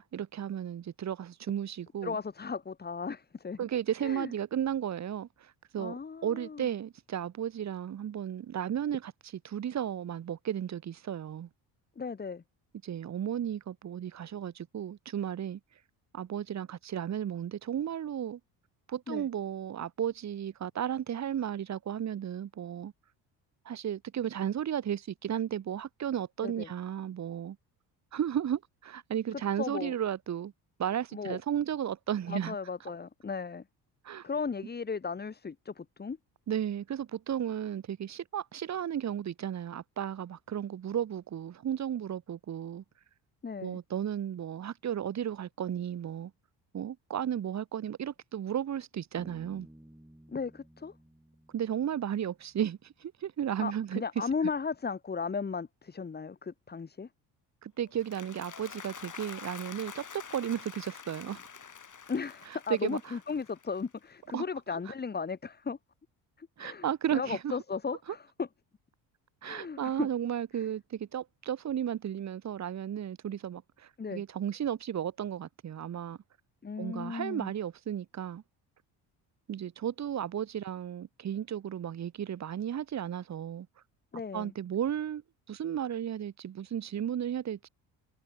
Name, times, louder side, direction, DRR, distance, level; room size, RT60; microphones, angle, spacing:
voice 1, 0.0-2.2 3.6-9.1 9.4-11.5 12.8-15.6 16.1-18.4 18.9-22.9 23.6-27.6 28.1-30.5 30.8-32.5 34.0-34.2 36.5-42.8 43.6-46.3 46.7-49.7 51.5-54.0 57.6-61.4 62.7-63.1 64.3-64.4 64.7-64.8 66.6-67.6 69.4-76.2 76.8-78.4 79.5-83.7 84.3-85.2 85.5-87.7, right 9 dB, 40° right, 1.0 m, -34 dB
voice 2, 2.0-3.6 4.0-4.3 5.8-6.7 12.0-12.4 19.1-19.3 26.4-26.7 29.6-29.9 31.1-31.4 32.3-33.6 34.2-36.2 43.4-43.8 50.3-50.9 53.6-57.1 62.1-65.8 66.4-68.5 69.4-70.1 70.6-70.7 74.0-74.2 76.6-77.5 84.1-84.5, left 5 dB, 20° left, 1.1 m, -36 dB
Bass guitar, 49.2-52.7, right 1 dB, 5° right, 4.7 m, -56 dB
Applause, 57.8-64.2, left 6 dB, 40° left, 7.4 m, -47 dB
open air
supercardioid pair, 65°, 45 cm